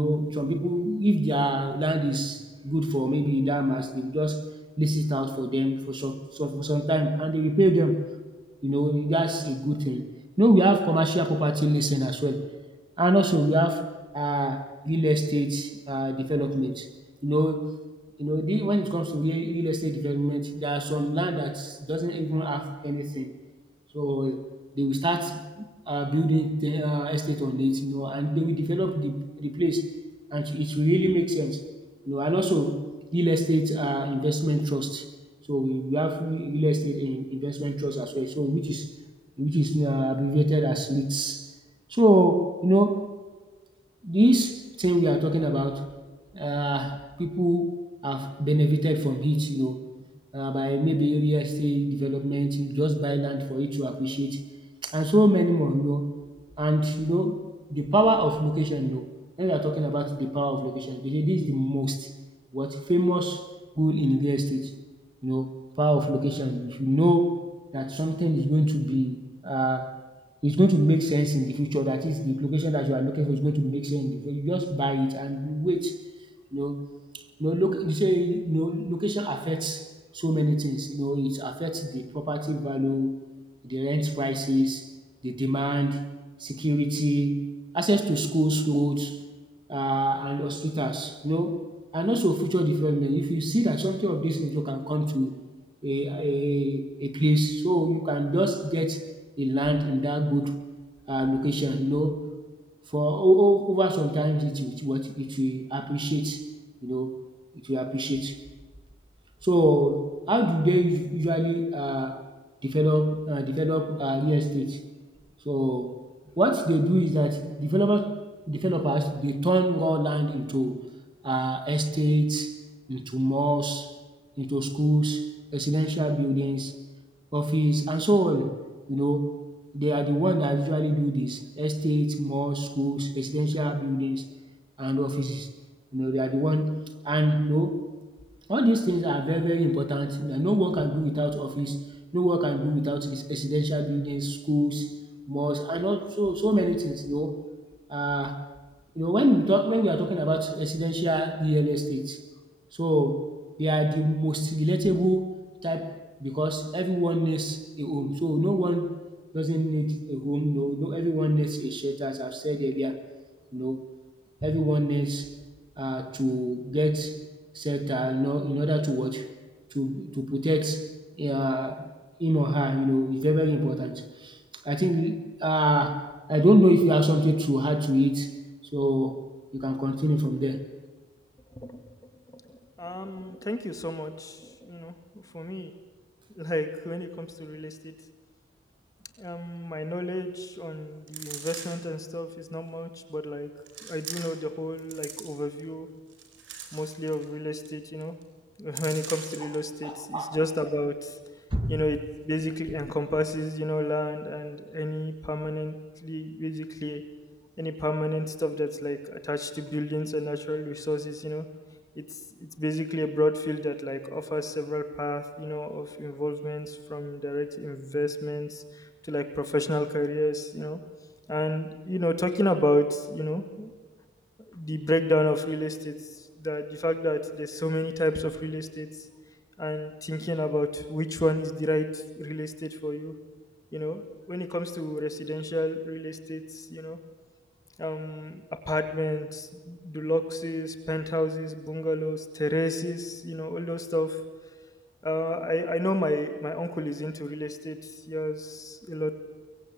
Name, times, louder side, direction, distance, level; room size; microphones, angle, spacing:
voice 1, 0.0-8.1 8.6-10.1 10.4-12.5 13.0-13.8 14.1-16.9 17.2-17.8 18.2-23.4 23.9-24.5 24.8-29.9 30.3-31.6 32.1-32.9 33.1-35.1 35.5-38.9 39.4-41.5 41.9-43.1 44.0-45.9 46.3-47.8 48.0-49.9 50.3-54.4 54.8-56.1 56.6-57.4 57.7-59.1 59.4-62.1 62.5-63.4 63.8-64.7 65.2-65.5 65.8-67.4 67.7-69.2 69.4-70.0 70.4-76.0 76.5-76.9 77.1-79.9 80.1-83.1 83.6-84.9 85.2-86.1 86.4-89.3 89.7-91.6 91.9-95.4 95.8-99.0 99.4-100.6 101.1-102.3 102.9-106.4 106.8-107.2 107.6-108.4 109.4-112.2 112.6-114.8 115.5-116.0 116.4-118.2 118.5-120.9 121.2-122.6 122.9-123.9 124.4-126.7 127.3-128.6 128.9-129.5 129.7-134.2 134.8-135.5 135.9-137.8 138.5-141.9 142.1-147.4 147.9-148.4 149.0-152.2 152.8-153.3 153.6-155.3 155.6-158.9 159.3-163.0 163.5-163.8 164.4-165.3 165.8-167.2 167.5-169.3 169.7-170.9 171.2-171.9 172.2-174.4 174.6-178.4 178.7-179.2 179.5-180.6 199.8-200.4 201.5-201.7, right 1 dB, 25° right, 1.8 m, -25 dB
voice 2, 181.5-181.8 182.3-185.7 186.4-187.9 189.2-193.5 193.8-195.9 196.7-198.2 198.6-201.2 201.7-202.0 202.2-205.8 206.0-207.0 207.6-211.5 212.0-212.1 212.4-220.8 221.3-223.7 224.5-228.9 229.6-233.1 233.7-237.0 237.8-244.2 245.0-249.1, left 1 dB, 20° left, 2.0 m, -30 dB
sound 1, 191.1-191.9 192.7-192.8 193.7-194.5 194.8-195.6 196.1-197.3 197.6-197.7 198.0-198.2 198.7-199.6 200.0-200.1, right 8 dB, 80° right, 4.4 m, -40 dB
24.5 x 23.0 x 8.7 m
head